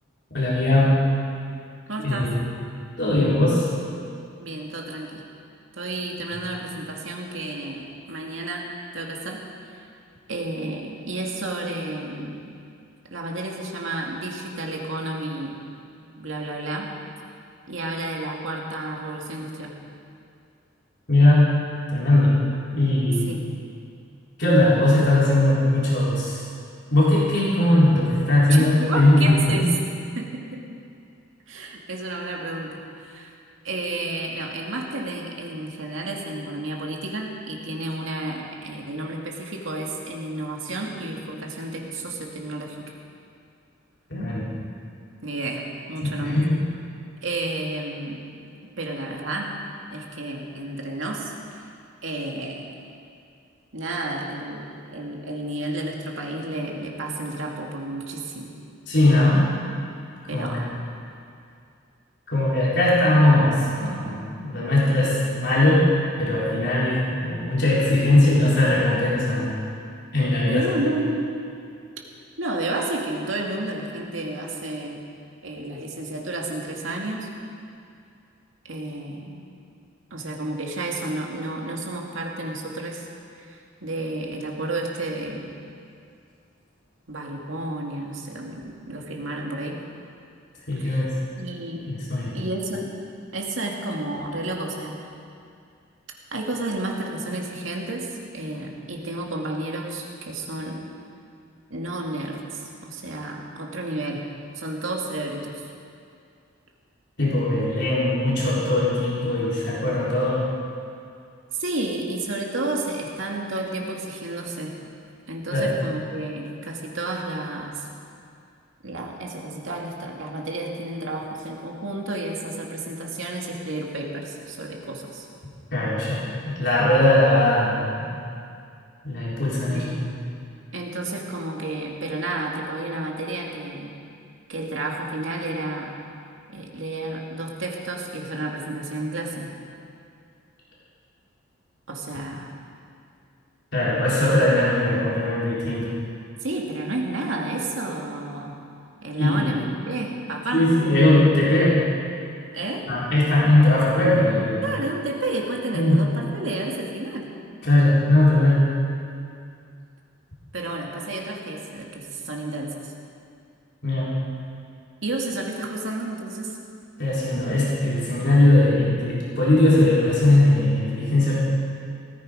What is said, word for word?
Hola amiga, ¿Cómo estás? Eh, ¿todo bien vos? Bien, todo tranqui. Estoy terminando la presentación que mañana tengo que hacer. Eh, y es sobre. mm, La materia se llama Digital Economy, bla, bla, bla. Y habla de la cuarta revolución industrial. Mira, tremendo. ¿Y Sí. qué onda? ¿Vos estás haciendo muchos... ¿Vos qué, qué, cómo lo que estás haciendo ¿Vos es qué un... haces? Es una buena pregunta. Eh, no, el máster en, en general es en economía política y tiene una. Eh, el nombre específico es en innovación y bifurcación tec- sociotecnológica. Ni idea, mucho nombre. Eh, pero la verdad es que entre nos, eh, nada, el, el- el nivel de nuestro país le, le pasa el trapo por muchísimo. Sí, ¿no? Pero Como, como que acá estamos con... Lo nuestro es malo, pero al final es como mucha exigencia y no se recompensa en la vida social. no, de base que en todo el mundo la gente hace eh, las licenciaturas en tres años. eh, o sea, como que ya eso no, no, no somos parte nosotros del acuerdo este de Balbonia, no sé, lo firmaron por ahí. Sí, es, Y, es un... y eso, eso es como re loco, o sea, hay cosas del máster que son exigentes eh, y tengo compañeros que son no nerds, o sea, otro nivel, son todos cerebritos. Tipo que leen mucho todo el tiempo y se acuerdan todo. Sí, y sobre todo se están todo el tiempo exigiéndose. Entonces Claro. como que casi todas las, la- eso, casi todas las, las materias tienen trabajos en conjunto y es hacer presentaciones y escribir papers sobre cosas. Claro, ya. La rueda la va, la impulsan ellos. Sí. Entonces como que, pero nada, tipo había una materia que, que el trabajo final era eh, leer dos textos y hacer una presentación en clase. O sea, Claro, es otra dinámica completamente distinta. sí, pero no es nada de eso en la Y O N B P, sí, papá. sí, es un T P. ¿Eh? Ah, es también un trabajo real con el. Claro, un T P y después tenés los Mm, dos parciales y a veces el final. claro, no, total. Pero bueno, después hay otras que, es- que son intensas. Mira, ¿Y vos eso qué estás cursando entonces? estoy haciendo es el seminario de, de políticas y regulaciones de inteligencia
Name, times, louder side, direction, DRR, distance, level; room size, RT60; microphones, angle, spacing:
voice 1, 0.3-0.9 2.0-2.3 3.0-3.6 21.1-21.5 21.9-22.4 22.7-23.3 24.4-26.4 26.9-29.7 44.1-44.5 46.0-46.6 58.9-59.4 60.3-60.6 62.3-65.8 66.2-69.5 70.1-70.6 90.7-91.1 91.9-92.3 107.2-110.4 115.5-115.7 125.7-128.2 129.0-130.1 143.7-145.9 149.2-149.5 150.5-151.7 152.9-154.6 155.7-156.0 157.6-158.7 163.8-164.1 167.0-171.3, left 1 dB, 60° left, -7 dB, 4.1 m, -19 dB
voice 2, 1.9-2.3 4.4-5.2 5.7-8.7 8.9-9.4 9.7-9.8 10.3-12.4 13.1-15.6 16.2-16.9 17.7-19.7 23.2-23.5 28.5-29.8 30.2-30.6 31.5-33.3 33.6-42.9 45.2-46.5 47.2-48.2 48.6-49.5 49.9-51.7 52.0-52.8 53.7-58.5 60.3-60.7 70.4-71.3 72.4-75.0 75.4-77.3 78.6-79.5 80.1-83.1 83.4-85.6 87.1-89.8 90.8-91.0 91.4-92.0 92.3-92.9 93.3-95.0 96.3-100.8 101.7-104.2 104.5-105.7 111.5-114.8 115.3-117.9 118.8-125.3 129.6-130.1 130.7-133.9 134.5-135.9 136.5-139.5 141.9-142.5 146.4-148.5 149.0-150.7 152.5-152.9 154.6-157.3 160.5-162.9 165.0-166.6, right 2 dB, 85° right, 0 dB, 2.2 m, -31 dB
18.0 x 14.5 x 5.2 m, 2.4 s
head